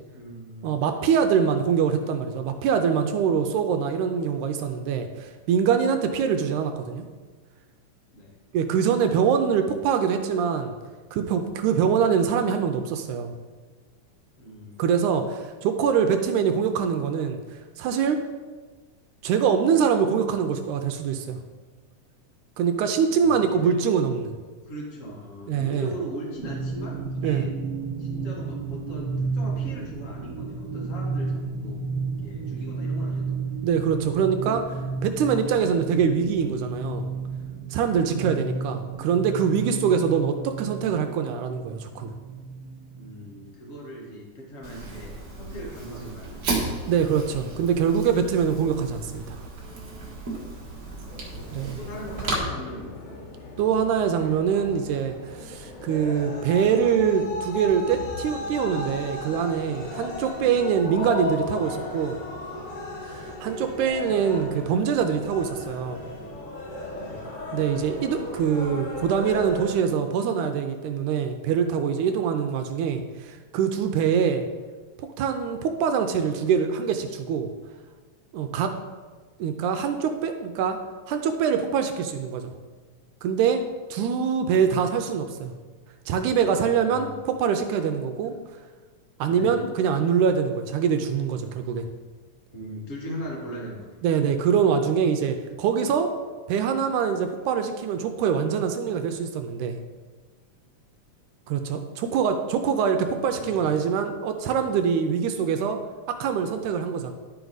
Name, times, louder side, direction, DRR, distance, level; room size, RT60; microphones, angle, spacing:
voice 1, 0.1-1.1 8.1-8.4 14.4-15.0 23.1-23.9 24.6-27.5 28.0-31.8 32.2-33.6 43.0-46.5 50.9-51.1 51.6-53.2 67.0-67.3 86.8-87.2 89.3-89.6 92.5-94.0 103.3-103.7, equal, 50° left, -2 dB, 0.9 m, -39 dB
voice 2, 0.6-7.0 8.5-10.7 11.1-13.3 14.8-17.4 17.8-18.2 19.2-21.4 22.6-24.3 25.5-25.9 27.2-27.4 33.6-34.8 35.0-37.1 37.7-42.1 46.9-49.4 51.5-51.8 53.6-62.2 63.1-66.0 67.5-74.5 75.2-77.5 78.3-78.7 79.4-80.8 81.1-82.5 83.2-83.6 83.9-85.5 86.1-88.4 89.2-91.9 94.0-96.1 96.5-99.8 101.5-105.8 106.1-107.1, right 7 dB, 80° right, 6 dB, 1.9 m, -24 dB
sound 1, 26.3-43.5, right 4 dB, 15° right, 1.4 m, -32 dB
Fire, 44.6-52.4, right 3 dB, 55° right, 1.0 m, -34 dB
sound 2, 51.1-69.7, left 1 dB, 75° left, 3.0 m, -36 dB
11.5 x 4.6 x 4.0 m, 1.4 s
omnidirectional pair, 3.7 m